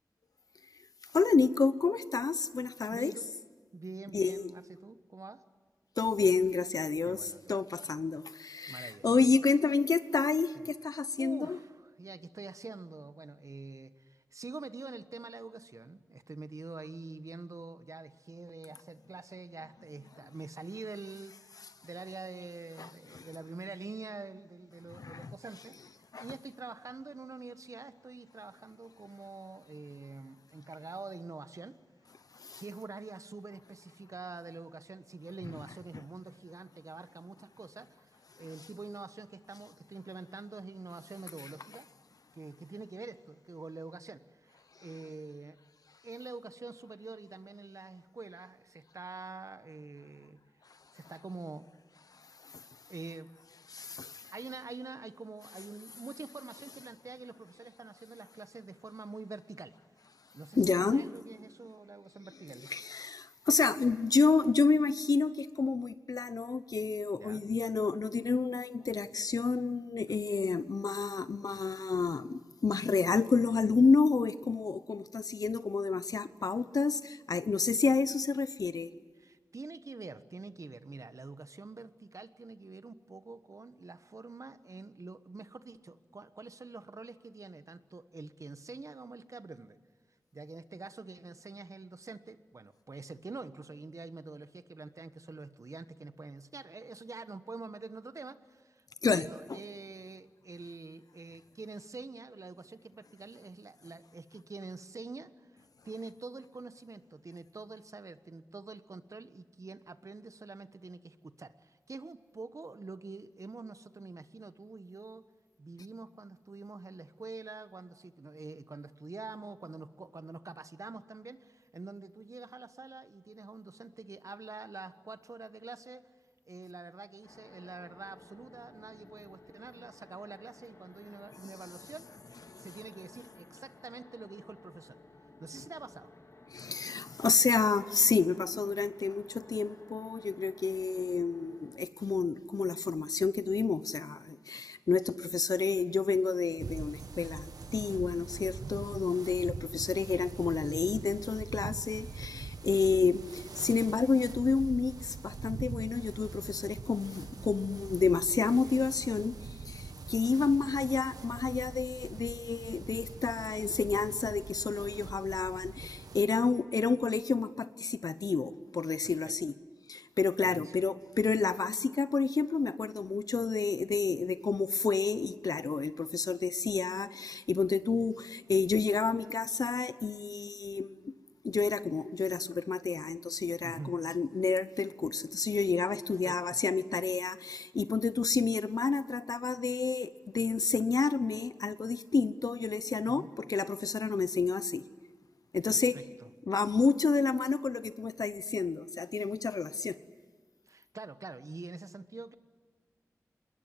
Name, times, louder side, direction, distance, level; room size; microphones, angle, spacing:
voice 1, 1.1-3.1 4.1-4.4 6.0-11.6 22.8-22.9 23.1-23.3 24.9-25.3 26.1-26.2 32.4-32.6 52.4-52.6 53.7-54.3 60.6-61.0 62.7-78.9 99.0-99.3 136.5-169.5 169.9-181.1 181.4-194.8 195.5-196.0 196.5-200.0, left 4 dB, 85° left, 0.9 m, -30 dB
voice 2, 2.9-3.3 3.7-5.4 7.0-7.6 8.7-9.2 10.5-10.7 11.2-25.8 26.2-31.8 32.6-41.9 42.3-45.6 46.0-50.4 50.9-51.7 52.9-53.3 54.3-59.8 60.3-62.7 67.2-67.5 79.2-89.8 90.3-98.9 99.1-105.5 105.8-115.3 115.6-126.0 126.5-132.1 132.5-135.0 135.4-136.1 144.5-144.6 160.2-160.6 166.3-166.5 169.0-169.3 170.4-170.7 183.6-184.0 185.9-186.6 193.1-193.3 195.7-196.3 200.7-202.3, right 3 dB, 60° right, 1.2 m, -46 dB
sound 1, 127.2-141.8, left 2 dB, 55° left, 3.3 m, -56 dB
sound 2, 146.6-166.2, right 4 dB, 85° right, 1.2 m, -43 dB
27.0 x 21.0 x 9.6 m
wide cardioid pair, 75°, 6 cm